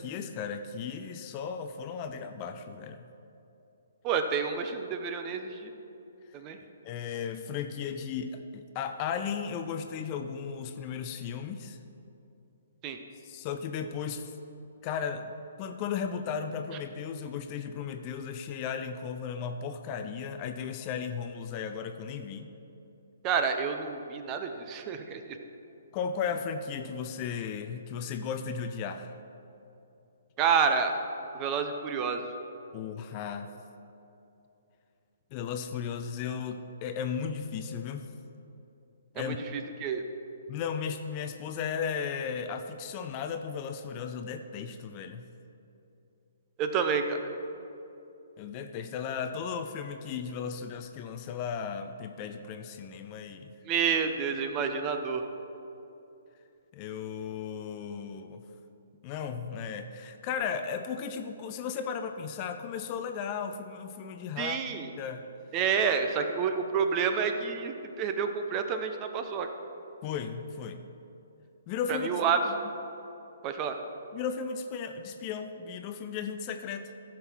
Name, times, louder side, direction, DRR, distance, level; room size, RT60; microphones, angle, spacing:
voice 1, 0.0-3.1 6.3-6.4 6.8-11.8 13.2-14.3 14.8-22.5 25.9-29.1 32.7-33.5 35.3-38.1 39.1-39.4 40.5-45.2 48.4-53.5 56.7-58.4 59.0-64.6 65.0-65.2 70.0-70.9 71.7-72.1 74.1-76.9, left 7 dB, 30° left, 8 dB, 0.5 m, -35 dB
voice 2, 4.0-5.7 6.3-6.6 12.8-13.0 23.2-25.4 30.4-30.9 31.3-32.2 39.2-40.0 46.6-47.2 53.7-55.2 64.4-64.9 65.5-69.5 71.9-72.4 73.4-73.8, right 6 dB, 25° right, 7 dB, 0.8 m, -29 dB
14.5 x 5.9 x 4.6 m, 2.8 s
figure-of-eight pair, 125°, 0 cm